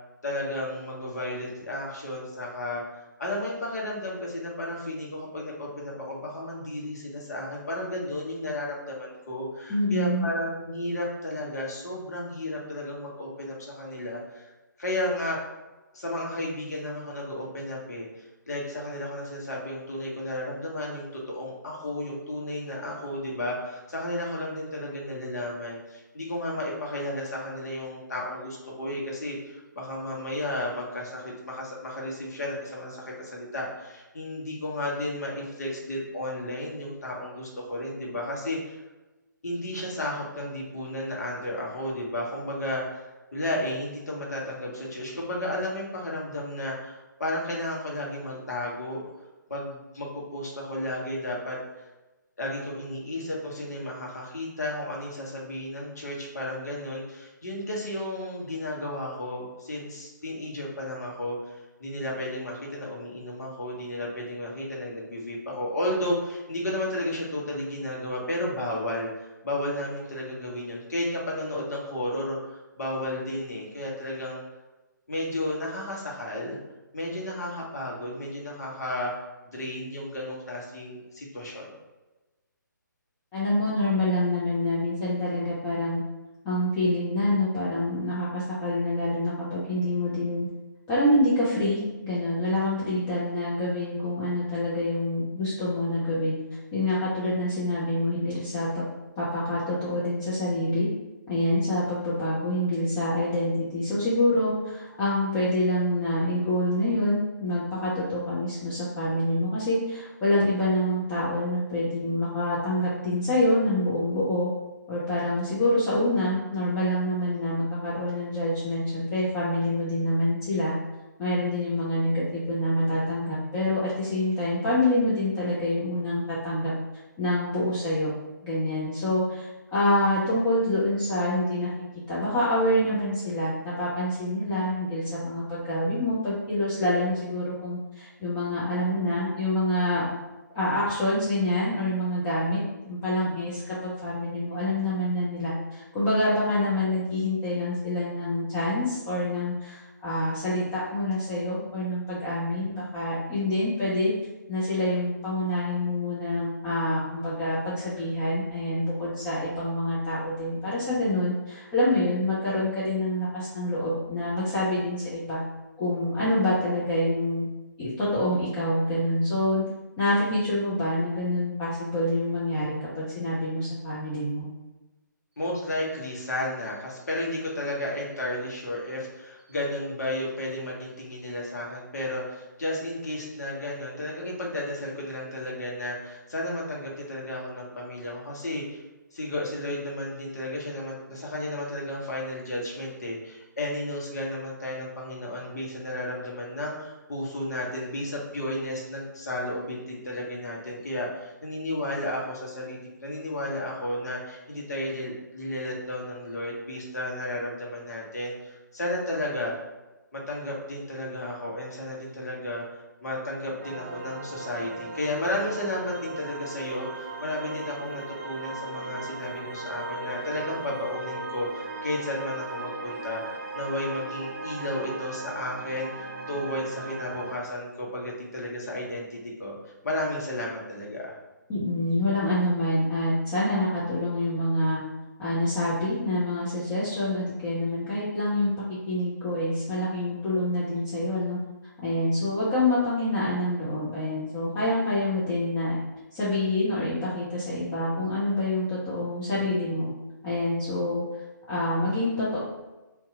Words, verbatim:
Talagang magva-violent reactions saka alam mo yung pakiramdam kasi na parang feeling ko kapag nag-open up ako baka mandiri sila sa akin, parang gano'n yung nararamdaman ko. Kaya Mhm. parang hirap talaga, sobrang hirap talagang mag-open up sa kanila. Kaya nga sa mga kaibigan lang ako nag-o-open up, eh. Like sa kanila ko lang sinasabi yung tunay kong nararamdaman, yung totoong ako, yung tunay na ako, 'di ba? Sa kanila ko lang din talaga nalalaman. Hindi ko nga maipakilala sa kanila yung taong gusto ko, eh, kasi baka mamaya magkasakit makasa maka-receive siya ng isang masasakit na salita. Hindi ko nga din mai-flex din online yung taong gusto ko rin, 'di ba? Kasi hindi siya sakop ng lipunan na under ako, 'di ba? Kumbaga, wala, eh, hindi 'to matatanggap sa church. Kumbaga, alam mo yung pakiramdam na parang kailangan ko laging magtago, 'pag magpo-post ako lagi dapat lagi kong iniisip kung sino yung makakakita, kung ano yung sasabihin ng church, parang gano'n. Yun kasi yung ginagawa ko since teenager pa lang ako. Hindi nila puwedeng makita na umiinom ako, hindi nila puwedeng makita na nagve-vape ako. Although, hindi ko naman talaga siya totally ginagawa, pero bawal. Bawal namin talaga gawin yun. Kahit kapanonood ng horror, bawal din, eh. Kaya talagang medyo nakakasakal, medyo nakakapagod, medyo nakaka-drain yung gano'ng klaseng sitwasyon. Alam mo normal lang naman na minsan talaga parang ang feeling na 'no, parang nakakasakal na lalo na kapag hindi mo din parang hindi ka free, gano'n. Wala kang freedom na gawin kung ano talaga yung gusto mo na gawin. Yun nga katulad ng sinabi mo hinggil sa pagpapakatotoo din sa sarili, ayan, sa pagbabago hinggil sa identity. So siguro ang puwede lang na i-goal ngayon, magpakatotoo ka mismo sa family mo kasi walang iba namang tao na puwedeng makatanggap din sa'yo ng buong-buo or parang siguro sa una, normal lang naman na magkakaroon ng judgment. Siyempre family mo din naman sila. Mayroon din yung mga negatibo na matatanggap. Pero at the same time, family mo din talaga yung unang tatanggap ng buo sa'yo, ganyan. So, ah, tungkol doon sa hindi nakikita, baka aware naman sila, napapansin nila hinggil sa mga paggawi mo, pagkilos, lalo na siguro kung yung mga alam mo na, yung mga ah, actions ganyan or yung mga gamit, yun pa lang is kapag family mo alam naman na nila. Kumbaga baka naman naghihintay lang sila ng chance or ng, ah, salita mula sa'yo or ng pag-amin baka yun din puwede na sila yung pangunahin mo munang, ah, kumbaga pagsabihan, ayan, bukod sa ibang mga tao din. Para sa gano'n, alam mo yun, magkaroon ka din ng lakas ng loob na magsabi din sa iba kung ano ba talaga yung i totoong ikaw, gano'n. So nafi-feature mo ba na gano'n possible yung mangyari kapag sinabi mo sa family mo? Most likely sana kas pero hindi ko talaga entirely sure if gano'n ba yung puwedeng maging tingin nila sa'kin. Pero just in case na gano'n, talagang ipagdadasal ko na lang talaga na sana matanggap din talaga ako ng pamilya ko. Kasi si Go si Lord naman din talaga, siya naman nasa kanya naman talaga ang final judgment, eh. And hinuhusgahan naman tayo ng Panginoon based sa nararamdaman ng puso natin, based sa pureness ng saloobin din talaga natin. Kaya naniniwala ako sa sarili naniniwala ako na hindi tayo lil nile down ng Lord based sa nararamdaman natin. Sana talaga matanggap din talaga ako and sana din talaga matanggap din ako ng society. Kaya maraming salamat din talaga sa'yo. Marami din akong natutunan sa mga sinabi mo sa akin na talagang babaunin ko kahit saan man ako magpunta. Naway maging ilaw ito sa akin towards sa kinabukasan ko pagdating talaga sa identity ko. Maraming salamat talaga. Mm, walang anuman at sana nakatulong yung mga, ah, nasabi na mga suggestion o di kaya naman kahit lang yung pakikinig ko is malaking tulong na din sa'yo 'no. Ayan, so wag kang mapanghinaan ng loob, ayan. So kayang-kaya mo din na sabihin or ipakita sa iba kung ano ba yung totoong sarili mo, ayan. So, ah, maging totoo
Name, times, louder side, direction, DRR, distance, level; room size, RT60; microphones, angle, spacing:
voice 1, 0.2-14.4 14.8-15.4 15.9-38.8 39.4-49.0 49.5-51.9 52.4-74.4 75.1-76.6 76.9-79.1 79.4-81.7 175.4-188.8 189.1-209.5 210.1-231.2, left 1 dB, 55° left, -2 dB, 0.9 m, -33 dB
voice 2, 9.7-10.3 83.3-86.0 86.4-90.5 90.9-96.4 96.7-98.9 99.2-100.9 101.3-114.5 114.9-120.7 121.2-126.7 127.2-128.1 128.4-131.7 132.1-140.1 140.5-154.1 154.5-165.4 165.8-167.5 167.8-169.6 170.0-174.5 231.5-234.8 235.2-241.4 241.8-245.8 246.1-249.9 250.2-251.0 251.5-252.4, left 1 dB, 15° left, -10 dB, 0.5 m, -26 dB
sound 1, 213.6-227.4, right 2 dB, 35° right, 0.5 m, -37 dB
2.7 x 2.3 x 3.6 m, 1.1 s
figure-of-eight pair, 140°, 11 cm